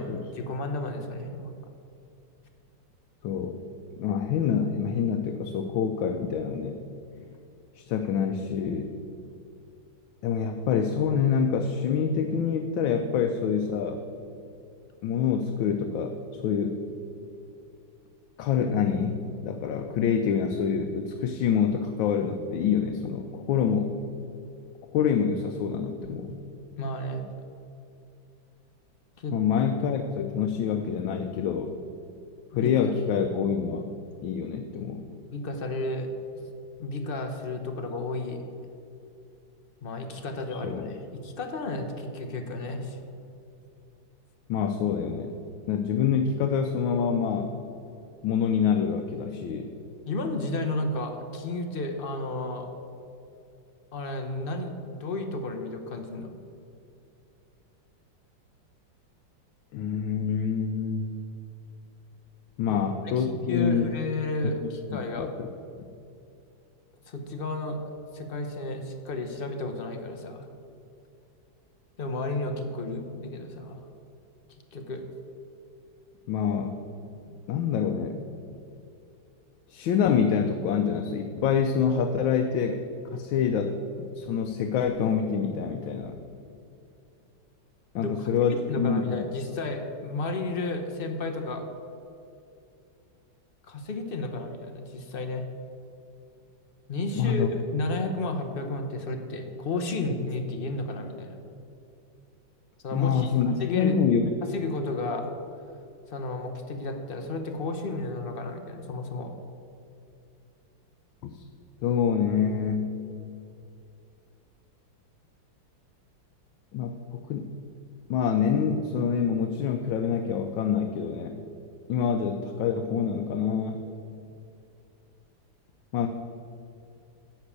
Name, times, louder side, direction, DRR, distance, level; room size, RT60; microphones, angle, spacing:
voice 1, 0.3-1.5 7.2-7.3 26.8-27.2 29.2-29.4 32.5-32.7 35.3-36.1 36.8-38.4 39.8-43.0 50.0-52.7 53.9-56.3 62.7-62.8 63.2-65.3 67.1-67.8 68.1-70.5 72.0-73.8 74.7-75.0 77.2-77.3 88.0-91.6 93.7-95.5 96.9-101.4 102.8-104.0 104.5-105.3 106.1-109.3, left 2 dB, 55° left, 5 dB, 0.6 m, -32 dB
voice 2, 3.2-3.6 4.0-6.8 7.8-8.9 10.2-14.0 15.0-16.8 18.4-23.9 24.9-26.3 29.3-31.7 32.5-33.9 34.2-35.0 40.6-40.9 44.5-45.3 45.7-47.6 48.2-49.7 59.7-61.2 62.6-63.9 64.9-65.5 65.7-65.9 76.3-76.8 77.5-78.2 79.7-86.2 87.9-89.3 97.2-97.5 102.9-104.3 111.2-111.4 111.8-112.9 116.7-117.5 118.1-121.4 121.9-123.9 125.9-126.1, left 7 dB, 90° left, 5 dB, 1.4 m, -26 dB
10.5 x 5.3 x 8.4 m, 2.6 s
omnidirectional pair, 2.1 m